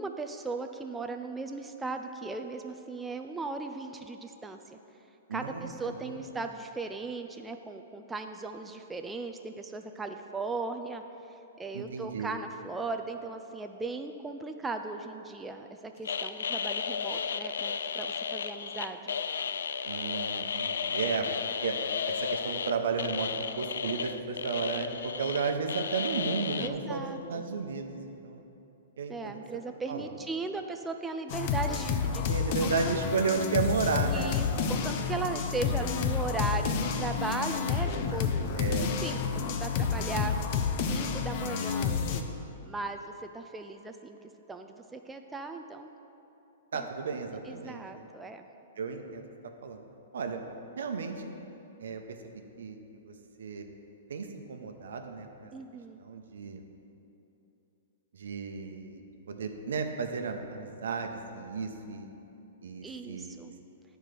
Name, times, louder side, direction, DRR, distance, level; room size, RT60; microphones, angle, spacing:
voice 1, 0.0-4.8 5.3-11.0 11.6-19.1 26.6-27.4 29.1-32.3 32.6-32.9 34.1-38.3 38.7-40.4 40.9-41.9 42.6-44.2 44.5-45.9 46.7-46.9 47.4-48.5 55.5-56.0 62.8-63.5, right 3 dB, 10° right, 5 dB, 0.4 m, -37 dB
voice 2, 5.3-6.2 11.7-12.3 19.9-21.3 21.6-21.7 22.1-28.4 29.0-29.4 29.9-30.1 32.3-34.3 38.5-38.9 46.7-48.0 48.8-49.2 49.6-49.8 50.1-50.4 50.8-51.3 51.8-52.0 52.6-52.8 53.1-53.2 53.4-53.6 54.1-55.5 56.0-56.6 58.2-62.1 62.6-63.4, right 5 dB, 80° right, 5 dB, 0.8 m, -33 dB
sound 1, 16.0-26.7, left 6 dB, 85° left, 0.3 m, -33 dB
sound 2, 31.3-42.2, left 6 dB, 45° left, 0.6 m, -30 dB
9.3 x 4.5 x 6.7 m, 2.9 s
hypercardioid pair, 135°, 0 cm